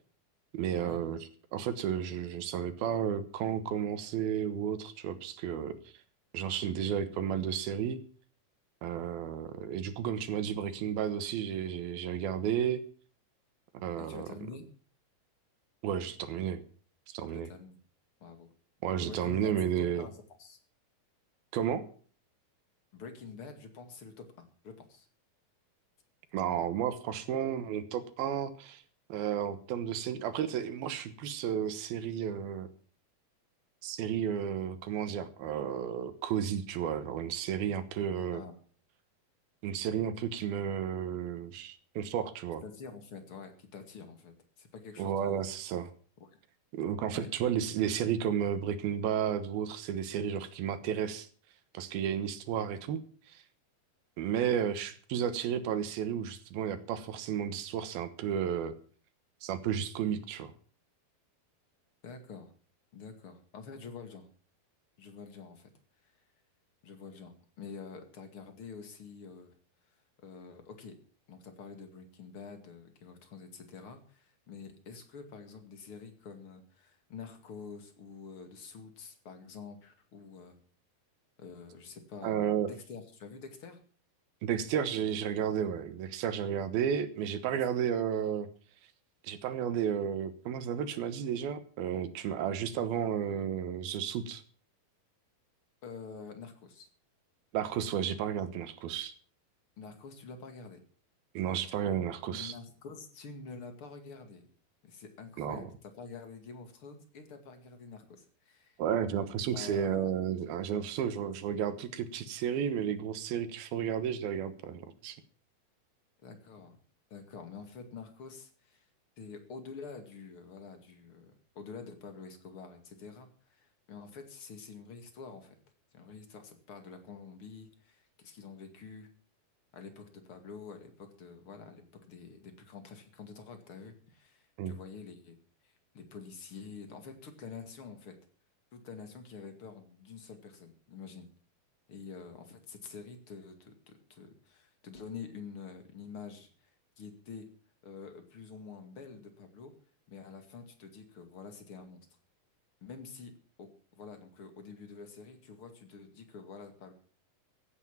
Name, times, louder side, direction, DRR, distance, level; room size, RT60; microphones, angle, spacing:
voice 1, 0.5-1.2 1.5-5.8 6.3-8.0 8.8-12.8 13.7-14.3 15.8-16.6 17.1-17.5 18.8-20.1 21.5-21.9 26.3-28.8 29.1-32.7 33.8-38.4 39.6-42.6 45.0-45.9 46.7-51.3 51.7-53.0 53.3-53.4 54.2-58.8 59.4-60.5 82.2-82.7 84.4-88.5 89.2-94.4 97.5-99.1 101.3-102.6 105.4-105.7 108.8-115.2 134.6-134.7, right 9 dB, 85° right, 11 dB, 3.1 m, -32 dB
voice 2, 14.0-14.6 17.3-17.8 18.2-18.5 19.0-19.7 20.0-20.1 20.4-20.6 22.9-25.1 26.4-26.6 38.3-38.5 42.6-45.5 46.2-46.3 47.1-47.3 62.0-62.5 62.9-64.3 65.0-65.7 66.0-66.1 66.8-69.6 70.2-70.9 71.3-80.6 81.4-83.8 87.5-87.6 95.8-96.9 99.8-100.8 102.3-104.5 104.8-108.8 109.5-110.1 116.2-116.8 117.1-118.9 119.2-125.6 125.9-129.1 129.7-135.4 135.6-138.2 138.7-141.3 141.9-147.5 147.8-149.7 150.1-152.0 152.8-153.3 153.6-156.9, left 5 dB, 40° left, 7 dB, 2.6 m, -47 dB
15.5 x 9.1 x 7.4 m, 0.43 s
omnidirectional pair, 4.2 m